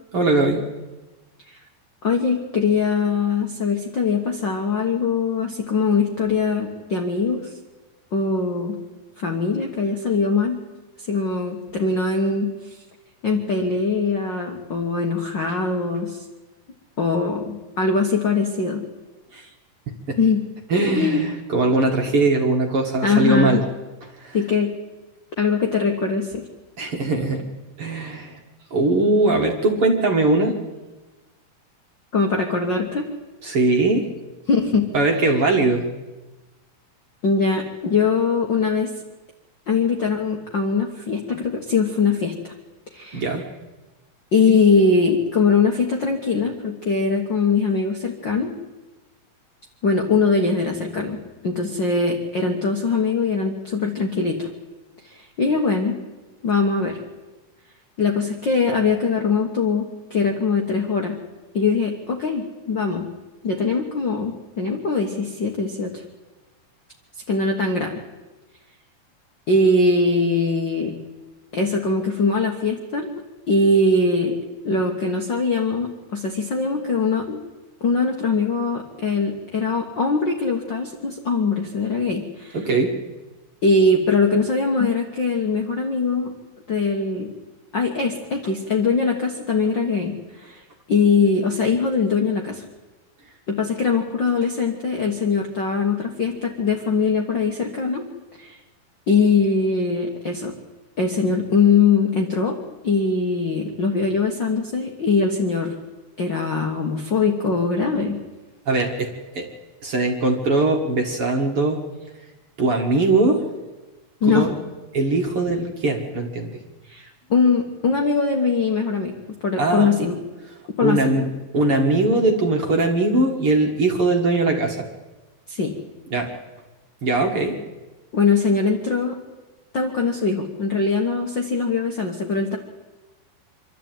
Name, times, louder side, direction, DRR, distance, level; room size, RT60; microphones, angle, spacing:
voice 1, 0.1-0.6 19.3-19.5 19.9-20.2 20.7-23.6 24.2-24.4 26.8-27.5 27.8-28.4 28.7-30.6 33.4-34.1 34.9-35.9 43.1-43.4 82.5-82.9 108.7-109.5 109.8-111.8 112.6-113.4 114.3-114.5 114.9-116.6 119.6-119.9 120.8-121.3 121.5-124.9 126.1-126.3 127.0-127.6, right 2 dB, 50° right, 2 dB, 2.0 m, -20 dB
voice 2, 2.0-7.4 8.1-8.8 9.2-10.6 11.0-12.8 13.2-16.2 17.0-18.8 20.2-20.4 20.9-21.3 23.0-23.6 24.3-24.7 25.4-26.4 32.1-33.1 34.5-34.9 37.2-38.9 39.7-42.5 42.9-43.2 44.3-48.5 49.8-54.5 55.0-56.0 56.4-57.0 58.0-61.2 61.5-63.1 63.4-66.0 67.3-68.0 69.5-70.9 71.5-73.1 73.5-74.4 74.6-77.4 77.8-82.6 83.6-86.3 86.7-87.3 87.7-90.6 90.9-92.7 93.5-98.0 98.4-98.6 99.1-100.5 101.0-102.6 102.8-105.7 106.2-108.2 114.2-114.5 116.9-119.1 119.4-120.2 120.8-121.1 125.5-125.8 128.1-129.2 129.7-132.6, left 4 dB, 50° left, 1 dB, 1.3 m, -21 dB
26.0 x 12.5 x 9.1 m, 1.1 s
omnidirectional pair, 4.3 m